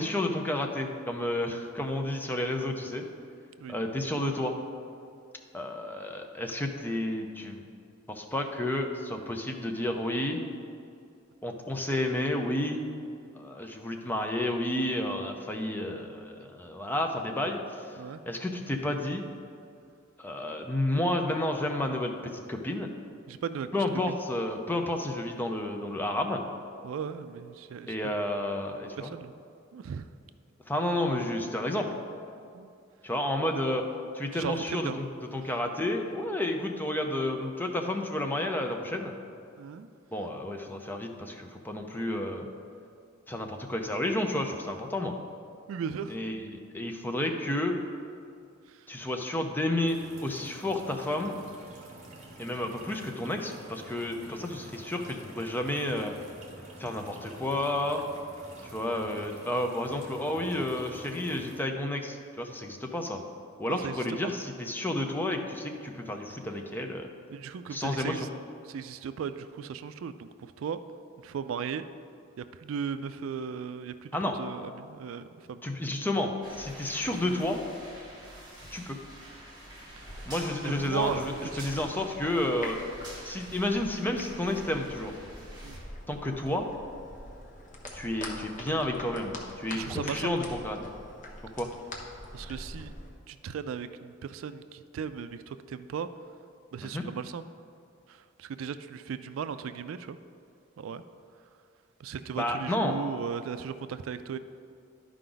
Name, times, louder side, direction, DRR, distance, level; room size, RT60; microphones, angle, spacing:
voice 1, 0.0-3.0 3.7-4.6 5.5-7.7 8.1-10.4 11.4-12.8 13.4-17.9 18.3-19.3 20.2-22.9 23.7-26.4 27.9-29.1 30.7-31.9 33.0-33.9 34.1-35.1 35.3-39.1 40.1-42.5 43.3-45.1 46.1-47.8 48.9-51.4 52.4-56.1 56.8-58.0 58.6-63.2 63.6-67.1 67.7-68.3 74.1-74.3 75.6-77.7 78.7-79.0 80.3-82.8 83.2-85.1 86.1-86.7 87.9-90.9 91.5-91.7 96.8-97.0 102.3-103.0, left 1 dB, 10° left, 3 dB, 0.6 m, -31 dB
voice 2, 23.3-23.7 26.8-28.0 29.0-29.3 29.7-30.1 32.5-32.7 34.3-35.0 39.6-39.9 45.7-46.2 48.7-48.8 63.7-64.3 67.3-68.3 68.6-70.8 71.2-71.9 72.4-75.6 80.0-80.2 80.6-81.7 83.1-83.4 85.6-85.8 89.7-90.3 92.3-92.9 93.3-96.1 96.7-97.4 98.1-100.2 100.8-101.0 102.0-104.4, right 6 dB, 75° right, 12 dB, 0.3 m, -37 dB
sound 1, 49.9-61.6, right 1 dB, 35° right, 1.3 m, -48 dB
sound 2, 76.4-85.8, right 1 dB, 20° right, 2.0 m, -47 dB
sound 3, 80.0-93.1, left 1 dB, 40° left, 1.0 m, -44 dB
11.5 x 4.9 x 3.9 m, 2.4 s
head